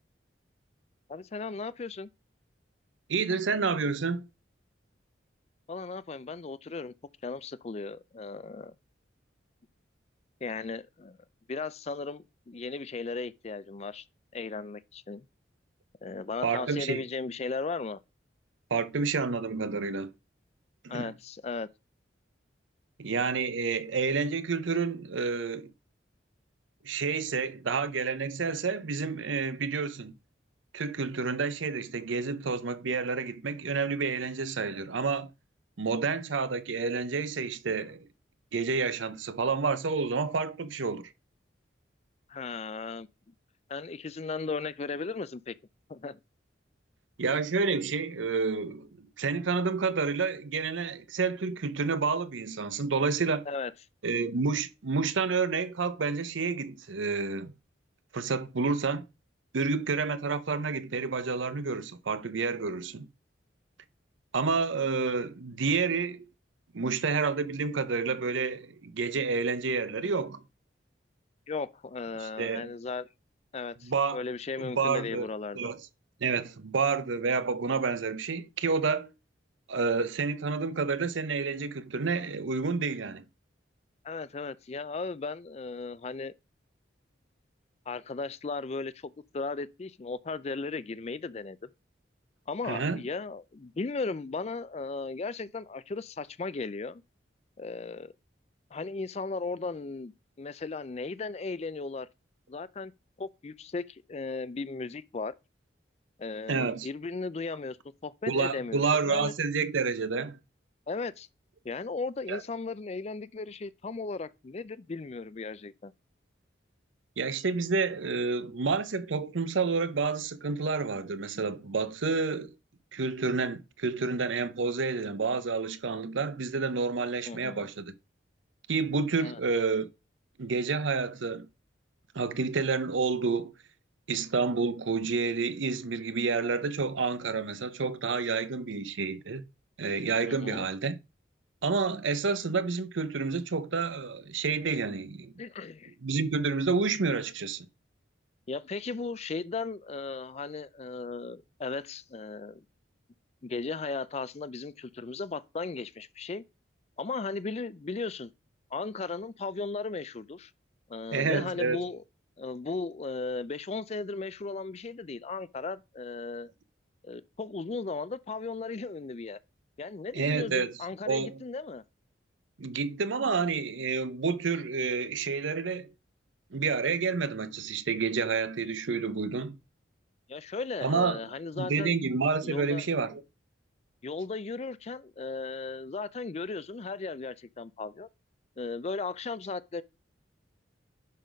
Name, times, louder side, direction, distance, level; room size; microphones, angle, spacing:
voice 1, 1.1-2.1 5.7-6.9 7.2-8.7 10.4-11.2 11.5-14.0 14.3-15.2 16.0-18.0 20.9-21.7 42.3-43.1 43.7-45.5 45.9-46.2 53.5-53.7 71.5-73.1 73.5-75.7 84.0-86.3 87.9-88.9 89.3-91.7 92.5-97.0 97.6-98.1 98.7-102.1 102.5-102.9 103.2-105.3 106.2-107.8 108.0-109.3 110.9-111.3 111.6-115.9 127.3-127.7 129.2-129.4 140.4-140.7 145.4-145.9 148.5-152.6 153.4-156.4 157.0-158.3 158.7-160.5 160.9-162.0 162.4-166.5 167.0-169.4 169.8-171.8 180.3-181.9 182.4-182.8 184.0-188.1 188.6-189.8, left 4 dB, 35° left, 0.4 m, -36 dB
voice 2, 3.1-4.3 16.4-17.0 18.7-20.1 20.8-21.1 23.0-25.7 26.8-30.1 30.7-35.3 35.8-38.1 38.5-41.1 47.2-53.5 54.0-57.5 58.1-59.0 59.5-63.1 64.3-66.2 66.7-70.4 72.2-72.7 73.8-74.2 74.6-75.3 75.5-75.8 76.2-79.1 79.7-83.2 92.7-93.0 106.5-106.9 108.3-110.4 112.3-112.4 117.2-122.5 122.9-127.9 128.7-129.9 130.4-131.5 132.1-133.5 134.1-139.5 139.8-141.0 141.6-145.3 146.0-147.7 161.1-161.8 170.1-170.7 171.1-171.4 172.6-175.9 176.5-179.6 180.8-181.2 181.6-183.2, right 4 dB, 85° right, 0.7 m, -29 dB
10.5 x 4.0 x 5.2 m
head